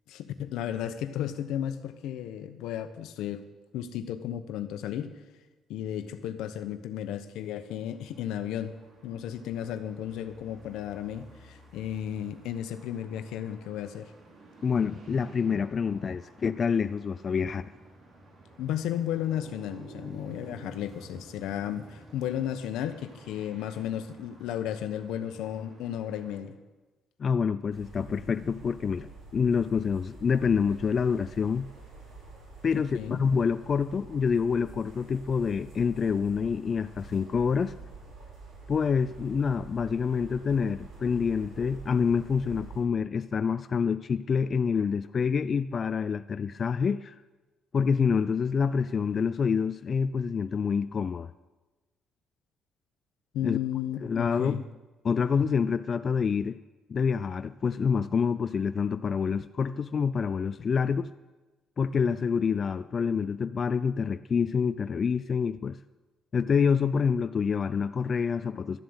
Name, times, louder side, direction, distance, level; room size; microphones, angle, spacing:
voice 1, 0.1-3.4 3.7-5.2 5.7-8.7 9.0-14.1 18.6-26.6 32.8-33.2 53.3-54.6, left 10 dB, 85° left, 1.0 m, -34 dB
sound 1, 7.6-26.4, right 2 dB, 55° right, 3.2 m, -52 dB
voice 2, 14.6-17.7 27.2-29.1 29.3-31.7 32.6-37.7 38.7-47.2 47.7-51.3 53.4-53.6 54.0-54.6 55.0-56.6 56.9-61.1 61.8-65.8 66.3-68.8, left 6 dB, 40° left, 0.4 m, -27 dB
sound 2, 27.7-42.8, right 3 dB, 70° right, 5.3 m, -47 dB
12.5 x 7.7 x 8.9 m
cardioid pair, 100°, 0 cm